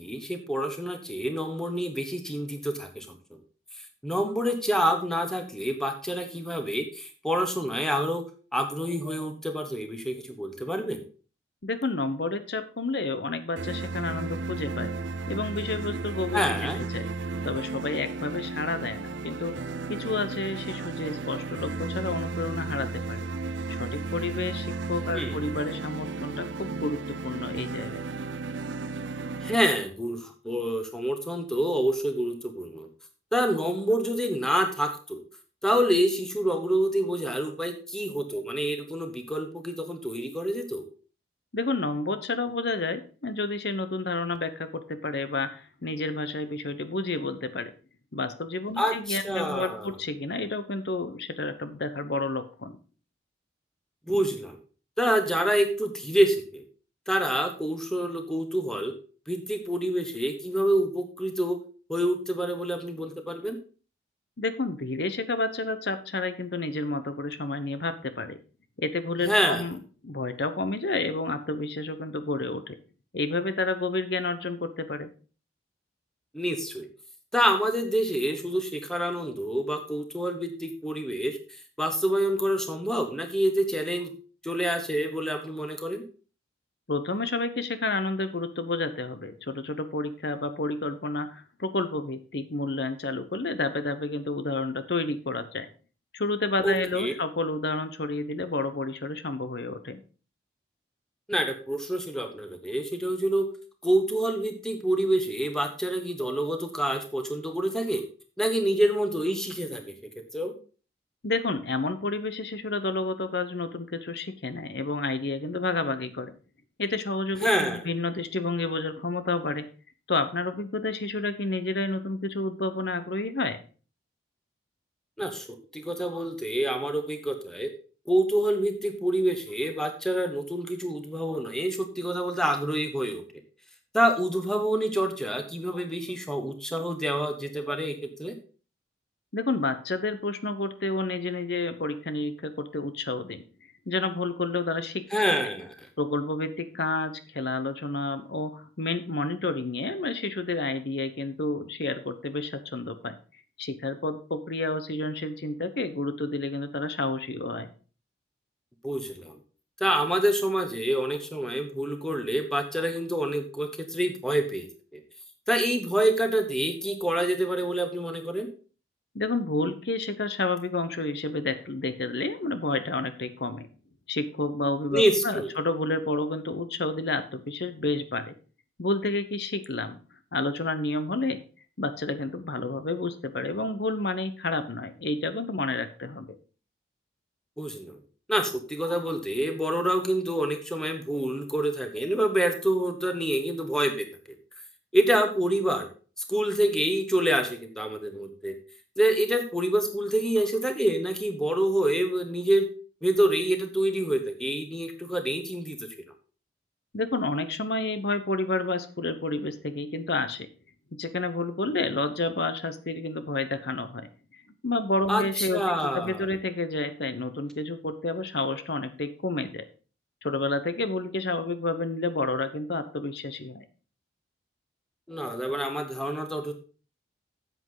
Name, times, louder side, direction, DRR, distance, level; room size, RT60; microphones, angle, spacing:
voice 1, 0.0-3.2 4.0-8.2 8.5-11.0 16.3-16.8 25.1-25.4 29.4-32.9 33.3-35.2 35.6-40.8 48.8-49.9 54.1-54.6 55.0-56.6 57.1-58.9 59.3-61.6 61.9-63.6 69.2-69.6 76.3-76.9 77.3-81.4 81.8-84.1 84.4-86.0 96.6-97.1 101.3-103.5 103.8-108.0 108.4-109.9 110.3-110.5 117.4-117.8 125.2-125.5 125.7-127.7 128.1-133.2 133.9-138.3 145.1-145.7 158.8-159.3 159.8-165.0 165.5-168.5 174.9-175.5 187.6-188.0 188.3-194.1 194.9-195.9 196.3-198.5 199.0-202.7 203.0-205.9 215.1-216.2 225.1-226.5, right 1 dB, 5° left, 5 dB, 1.1 m, -27 dB
voice 2, 11.6-14.9 15.3-16.4 16.9-17.1 17.4-19.5 19.9-23.2 23.7-28.0 41.5-47.7 48.1-52.7 64.4-68.4 68.8-69.8 70.0-72.8 73.1-75.1 86.9-95.7 96.1-100.0 111.2-116.3 116.8-119.7 120.1-123.6 139.3-143.4 143.9-145.1 146.0-153.2 153.6-157.7 169.1-173.7 174.1-178.3 178.8-180.0 180.3-181.4 181.8-186.4 206.9-210.5 211.0-214.1 214.6-215.6 215.9-219.6 220.2-223.6, left 3 dB, 65° left, 11 dB, 0.9 m, -30 dB
sound 1, 13.6-29.6, right 3 dB, 85° right, 0.6 m, -34 dB
8.0 x 7.8 x 3.9 m, 0.36 s
head